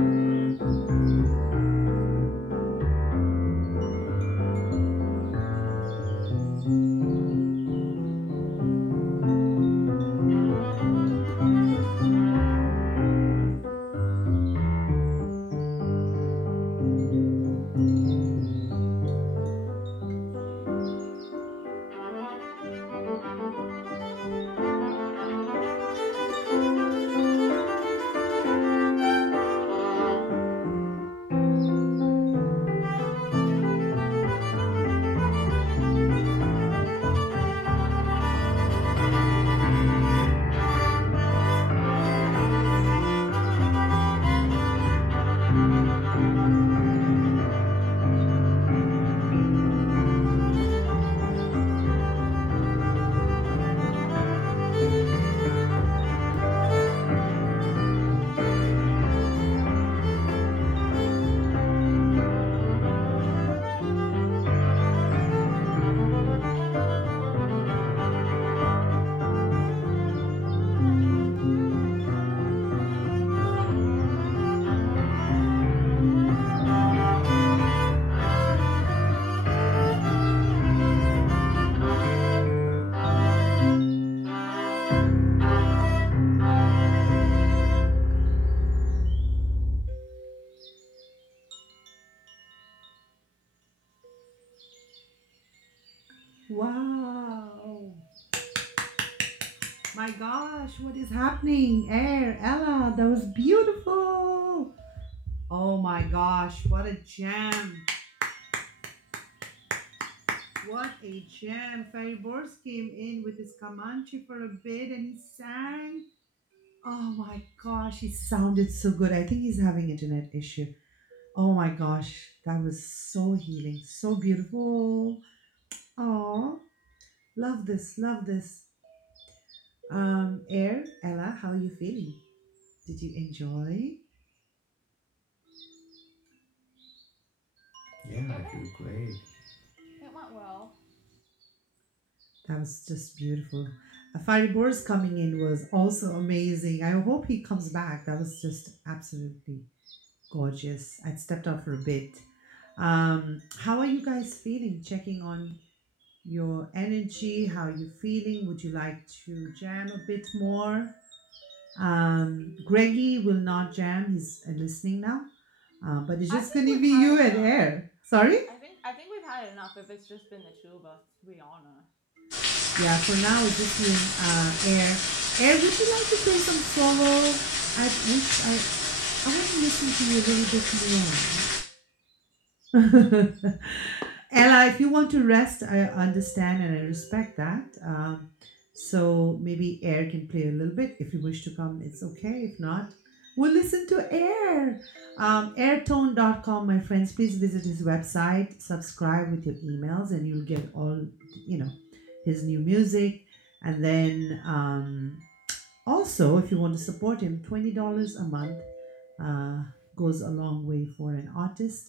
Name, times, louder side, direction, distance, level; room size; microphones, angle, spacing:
voice 1, 0.0-89.9 138.0-139.1, left 1 dB, 45° left, 0.7 m, -24 dB
voice 2, 5.8-6.4 8.3-8.6 17.1-17.6 19.0-19.7 20.1-20.6 26.2-26.7 75.2-75.3 89.9-90.7 94.0-94.2 96.5-98.0 98.3-104.9 105.5-108.6 109.7-110.4 110.6-114.0 114.3-116.0 116.8-117.4 117.6-120.7 121.1-122.7 123.1-125.2 126.0-126.6 127.4-128.4 129.8-132.1 133.0-133.9 135.6-135.7 137.7-138.3 139.9-140.3 142.5-143.7 144.3-148.5 148.9-149.6 149.9-150.0 150.3-150.8 151.0-152.0 152.8-155.5 156.3-158.9 159.3-160.9 161.4-165.2 165.8-167.8 168.1-168.4 172.4-175.0 175.4-177.4 177.8-178.7 179.2-181.4 182.7-184.0 184.3-188.2 188.8-192.8 193.4-201.8 202.1-203.1 203.6-205.2 205.9-209.7 210.0-211.7, right 4 dB, 90° right, 0.4 m, -27 dB
voice 3, 10.3-12.8 21.9-30.3 32.8-88.4 138.3-138.6 140.0-140.7 166.3-167.5 168.5-168.6 168.8-171.8 184.0-184.4, equal, 5° left, 0.4 m, -33 dB
sound 1, 172.3-181.6, left 2 dB, 85° left, 0.8 m, -28 dB
3.0 x 2.7 x 2.3 m
head